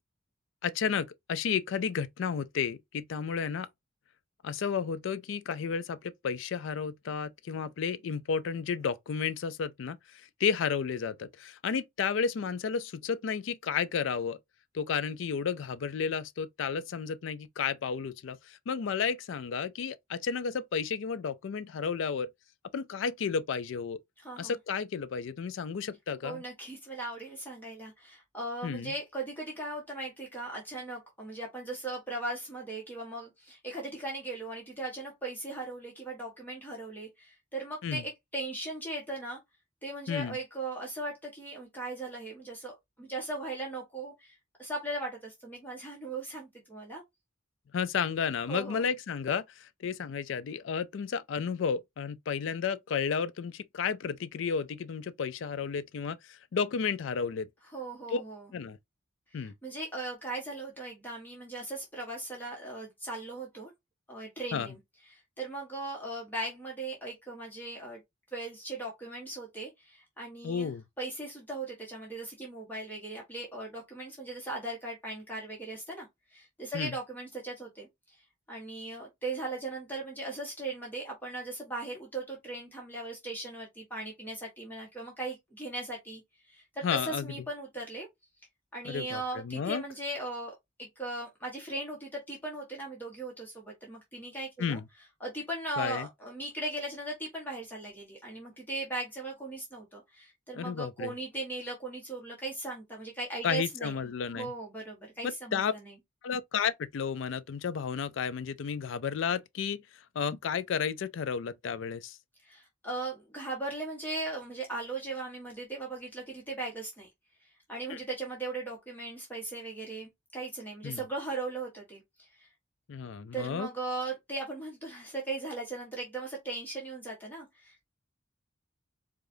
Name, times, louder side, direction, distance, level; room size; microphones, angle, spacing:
voice 1, 0.6-3.7 4.4-10.0 10.4-14.4 14.7-22.3 22.7-24.0 24.4-26.4 28.6-28.9 37.8-38.0 40.1-40.4 47.7-57.5 58.1-58.2 58.5-58.8 59.3-59.5 64.5-64.7 70.4-70.8 76.7-76.9 86.8-87.3 88.8-89.8 94.6-94.8 95.8-96.1 100.5-101.1 103.4-104.5 105.2-105.7 106.2-109.8 110.2-112.2 117.9-118.0 120.8-121.0 122.9-123.7, left 6 dB, 70° left, 0.4 m, -32 dB
voice 2, 24.2-24.6 26.2-38.0 38.3-39.4 39.8-47.0 48.5-48.8 57.7-58.5 59.3-63.7 64.1-64.8 65.1-68.0 68.3-70.7 71.0-78.2 78.5-86.2 86.5-88.1 88.7-90.5 90.8-94.8 95.2-104.0 104.3-105.9 112.4-117.1 117.4-122.5 123.3-127.8, right 2 dB, 10° left, 1.2 m, -38 dB
4.8 x 2.4 x 2.6 m
head